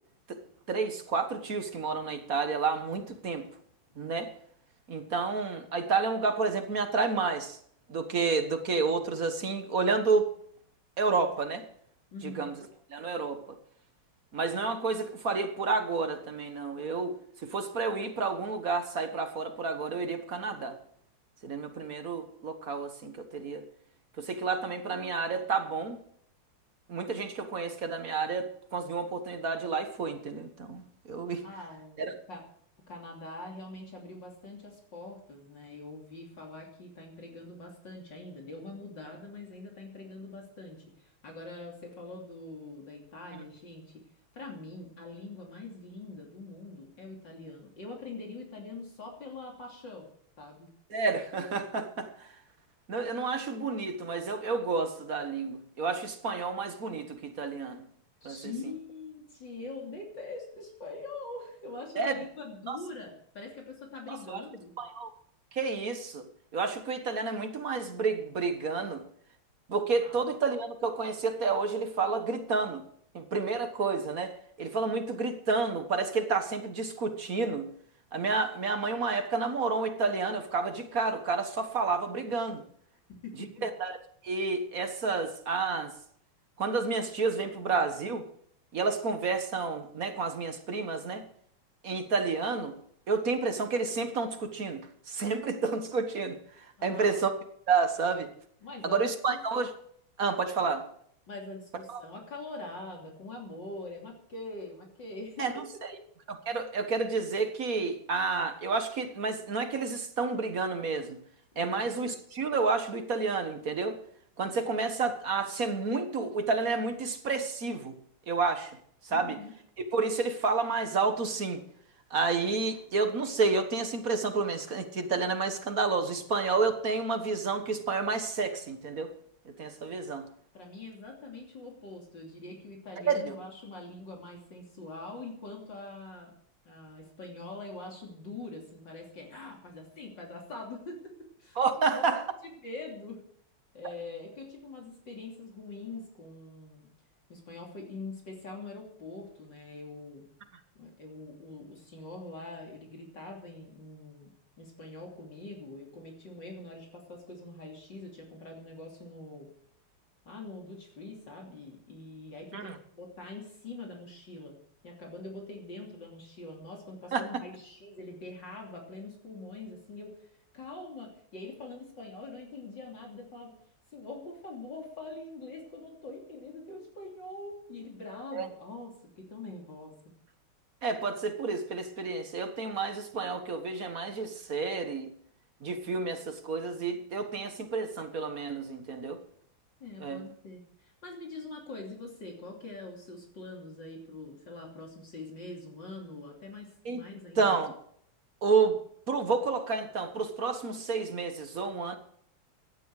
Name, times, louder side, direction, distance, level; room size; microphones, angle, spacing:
voice 1, 0.7-3.4 4.0-4.3 4.9-7.6 7.9-10.3 11.0-11.6 12.2-12.6 12.9-13.6 14.3-17.2 17.4-20.8 21.4-23.6 24.2-26.0 26.9-30.8 31.1-31.4 32.0-32.1 43.3-43.4 50.9-52.3 52.9-57.9 58.2-58.5 62.0-62.1 62.7-62.8 64.1-64.4 64.8-65.1 65.5-66.3 66.5-69.0 69.7-72.8 73.1-77.7 78.1-82.6 83.6-84.0 84.2-85.9 86.6-88.3 88.7-91.3 91.8-92.8 93.1-97.3 97.7-98.3 98.8-99.7 100.2-100.9 101.9-102.0 105.4-105.9 106.5-111.2 111.6-114.0 114.4-118.0 118.3-118.8 119.0-119.4 119.8-121.6 122.1-129.1 129.6-130.3 133.1-133.4 141.6-142.2 162.5-162.7 167.1-167.2 178.3-178.5 180.8-185.1 185.6-189.2 190.0-190.2 196.8-197.0 197.4-197.7 198.4-198.8 199.1-202.0, right 4 dB, 45° right, 1.6 m, -30 dB
voice 2, 12.1-12.5 31.4-32.4 32.9-44.0 44.3-50.1 50.4-50.7 58.2-64.7 70.0-70.2 83.1-83.5 96.8-97.1 98.6-99.1 100.5-100.7 101.3-105.6 111.5-111.9 119.1-119.5 130.5-136.3 136.7-141.6 141.9-143.2 143.7-146.9 147.3-150.3 150.8-154.3 154.6-159.5 160.3-164.6 164.8-170.2 170.5-173.5 173.9-179.9 189.8-197.6, left 2 dB, 55° left, 3.6 m, -44 dB
17.5 x 12.0 x 4.9 m
omnidirectional pair, 2.4 m